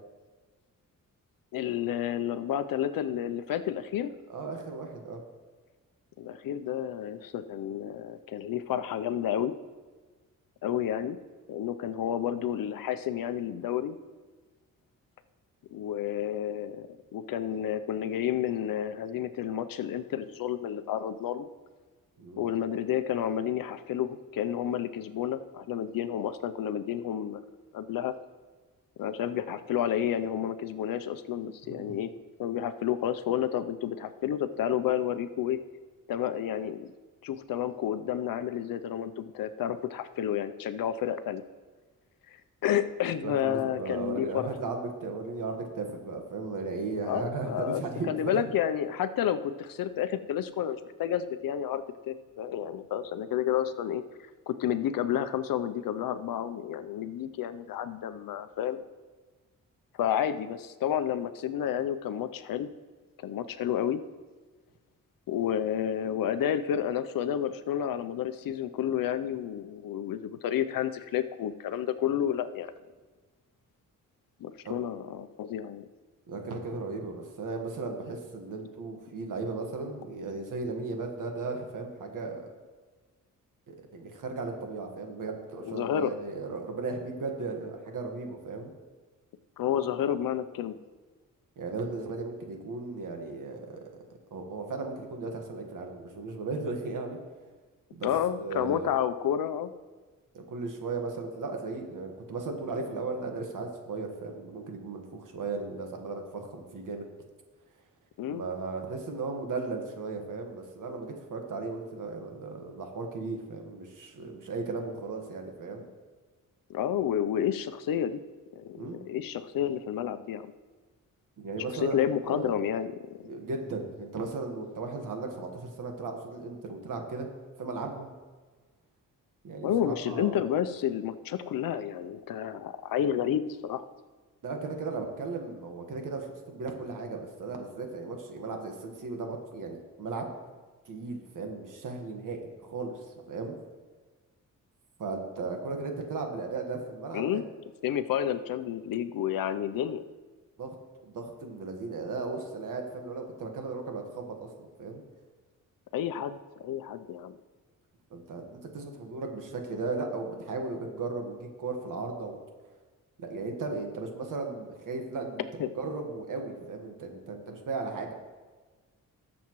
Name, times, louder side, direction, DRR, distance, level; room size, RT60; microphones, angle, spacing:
voice 1, 1.5-4.1 6.2-9.5 10.6-11.2 11.5-14.0 15.7-21.5 22.4-27.4 27.7-28.1 29.0-32.1 32.4-35.6 36.1-36.9 37.2-41.4 42.6-44.5 47.0-54.0 54.5-58.8 60.0-62.7 63.2-64.0 65.3-72.7 74.4-75.9 85.6-86.1 89.6-90.8 98.0-99.7 108.2-108.4 116.7-118.2 118.6-118.8 119.0-120.5 121.8-123.2 129.6-133.8 147.1-147.4 147.8-150.0 155.9-156.4 156.6-157.4 165.6-165.7, left 10 dB, 80° left, 11 dB, 0.7 m, -30 dB
voice 2, 4.3-5.2 22.2-22.5 31.7-31.9 43.2-48.4 74.6-74.8 76.3-82.5 83.7-88.7 91.6-93.8 94.3-97.2 97.9-98.1 98.4-98.9 100.3-107.1 108.3-115.8 118.7-119.0 121.4-122.6 123.2-127.3 127.6-128.1 129.4-130.4 134.4-140.4 140.9-143.0 143.3-143.5 145.0-147.4 150.6-150.7 151.0-155.0 158.1-162.4 163.2-165.4 165.8-168.1, right 3 dB, 65° right, 3 dB, 1.6 m, -36 dB
20.5 x 7.2 x 3.1 m, 1.4 s
wide cardioid pair, 130°, 33 cm